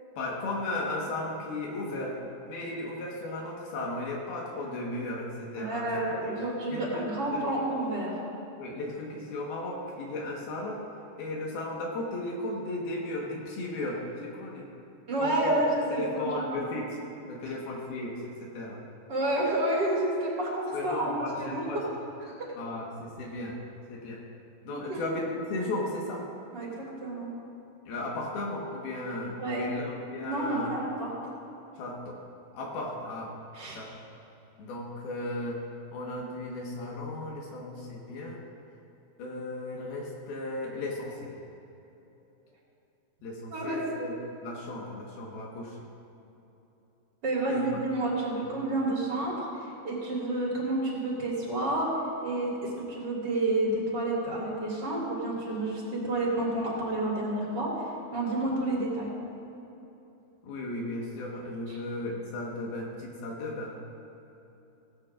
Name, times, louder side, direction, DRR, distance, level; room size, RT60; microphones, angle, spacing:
voice 1, 0.2-2.2 2.5-6.4 6.7-7.5 8.6-10.8 11.2-14.7 15.2-15.5 15.9-17.0 17.2-18.8 20.7-21.8 22.5-23.6 23.9-24.2 24.6-26.3 27.9-30.7 31.8-32.2 32.5-33.4 33.7-34.0 34.6-35.6 35.9-38.4 39.2-41.4 43.2-44.1 44.4-45.8 47.5-47.7 48.4-48.5 60.4-63.8, left 2 dB, 75° left, -2 dB, 3.3 m, -35 dB
voice 2, 5.5-8.1 15.1-16.0 16.5-16.6 19.1-21.1 21.4-21.6 22.3-22.4 24.7-25.2 26.5-26.7 27.0-27.3 29.4-29.7 30.3-30.9 33.5-33.8 43.5-43.9 47.2-49.5 49.8-51.9 52.2-52.5 52.9-57.8 58.1-59.1, right 1 dB, 30° right, -5 dB, 3.4 m, -29 dB
18.0 x 15.0 x 2.5 m, 3.0 s
omnidirectional pair, 4.6 m